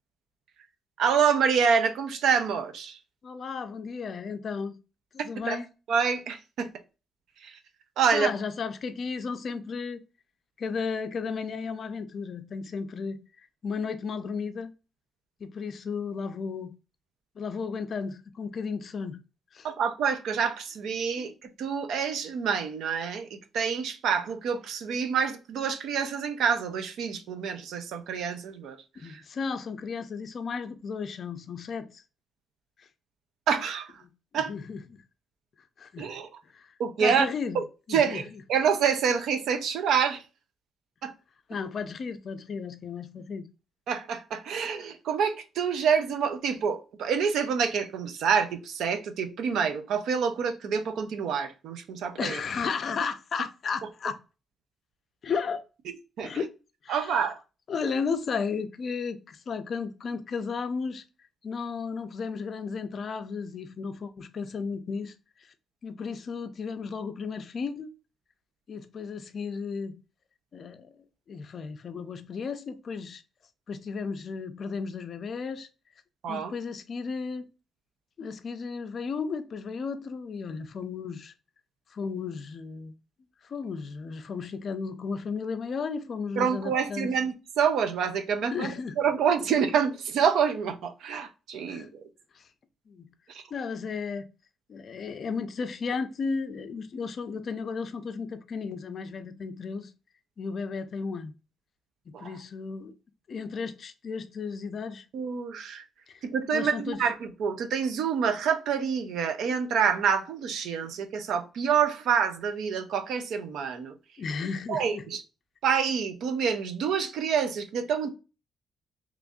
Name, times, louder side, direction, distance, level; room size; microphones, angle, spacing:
voice 1, 1.0-3.0 5.3-5.6 5.9-6.7 7.4-7.6 8.0-8.3 19.6-28.8 29.0-29.2 33.5-34.0 34.3-34.5 36.0-36.3 36.8-37.3 37.5-37.6 37.9-38.2 38.5-40.2 41.0-41.1 43.9-52.4 56.2-56.3 56.9-57.4 76.2-76.5 86.4-92.0 93.3-93.4 102.1-102.3 105.1-105.8 106.2-113.9 114.7-115.2 115.6-118.1, right 6 dB, 75° right, 0.5 m, -27 dB
voice 2, 3.2-4.8 5.2-5.7 8.1-10.0 10.6-13.2 13.6-14.7 15.4-16.8 17.4-19.2 19.5-19.7 21.2-21.3 29.0-32.0 32.8-32.9 34.5-34.8 35.8-36.1 36.5-36.7 37.0-37.6 37.9-38.2 41.5-43.4 52.2-54.2 55.2-55.6 56.2-56.5 56.8-57.3 57.7-61.0 61.4-65.1 65.4-65.5 65.8-67.9 68.7-70.0 70.5-71.0 71.3-73.2 73.7-75.7 76.3-77.5 78.2-81.3 81.9-82.9 83.4-87.1 88.5-89.0 91.7-91.9 92.3-92.5 92.9-93.1 93.5-94.3 94.7-99.9 100.4-101.3 102.1-102.9 103.3-105.1 106.1-106.2 106.5-107.0 114.2-115.0, left 5 dB, 45° left, 0.4 m, -34 dB
3.0 x 2.5 x 3.5 m
cardioid pair, 145°, 0 cm